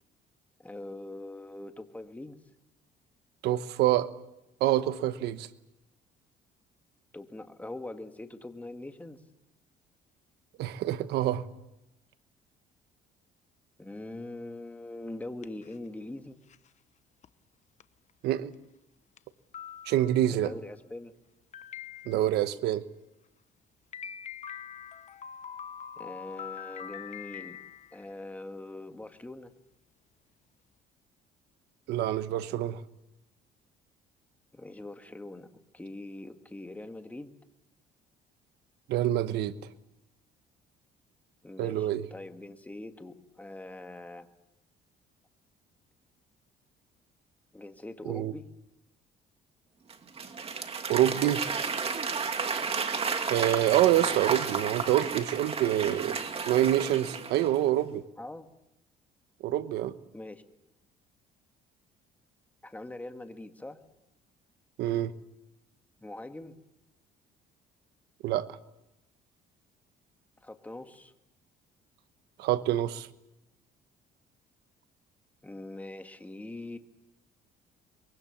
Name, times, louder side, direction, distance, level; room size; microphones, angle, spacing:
voice 1, 0.6-2.4 7.1-9.2 13.8-16.4 20.3-21.1 26.0-27.6 27.9-29.5 34.5-35.5 35.7-37.3 41.4-44.3 47.5-48.4 58.2-58.5 60.1-60.4 62.6-63.8 66.0-66.6 70.4-71.1 75.4-76.8, left 2 dB, 10° left, 1.8 m, -42 dB
voice 2, 3.4-4.1 4.6-5.5 10.6-11.4 18.2-18.5 19.9-20.5 22.1-22.8 31.9-32.8 38.9-39.5 41.6-42.1 48.1-48.3 50.9-51.4 53.3-56.2 56.5-58.0 59.4-60.0 64.8-65.1 68.2-68.5 72.4-73.1, right 13 dB, 85° right, 1.1 m, -26 dB
sound 1, 15.3-15.9 16.5-16.7 17.2-17.3 17.8-17.9 18.5-18.6 19.2-19.3 19.5-20.3 21.5-22.4 23.9-28.1, left 9 dB, 45° left, 1.1 m, -43 dB
Applause / Crowd, 49.9-57.7, right 5 dB, 35° right, 2.4 m, -32 dB
23.5 x 23.0 x 7.1 m
cardioid pair, 110°, 17 cm